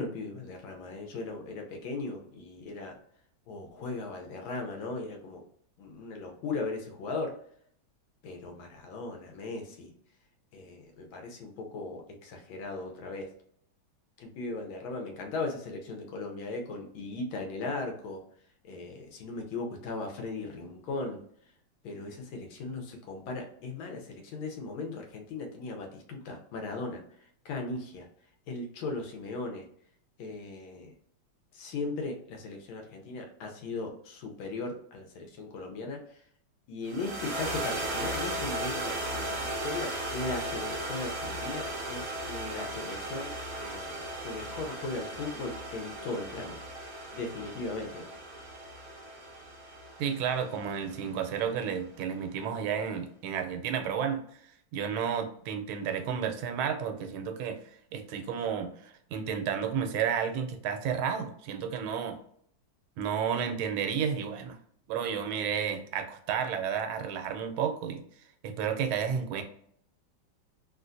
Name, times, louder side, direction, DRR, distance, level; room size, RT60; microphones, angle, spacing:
voice 1, 0.0-3.0 3.5-5.4 5.8-7.3 8.2-9.9 10.5-13.3 14.2-18.2 18.6-21.2 21.8-28.1 28.5-29.6 30.2-30.9 31.5-36.2 36.7-46.6 47.1-48.1, left 3 dB, 80° left, 3 dB, 1.5 m, -38 dB
sound 1, 36.9-51.3, right 1 dB, 70° right, 0.7 m, -36 dB
voice 2, 50.0-62.2 63.0-64.6 64.9-68.0 68.4-69.4, right 7 dB, 90° right, 6 dB, 1.4 m, -32 dB
3.8 x 2.4 x 2.5 m, 0.64 s
omnidirectional pair, 2.2 m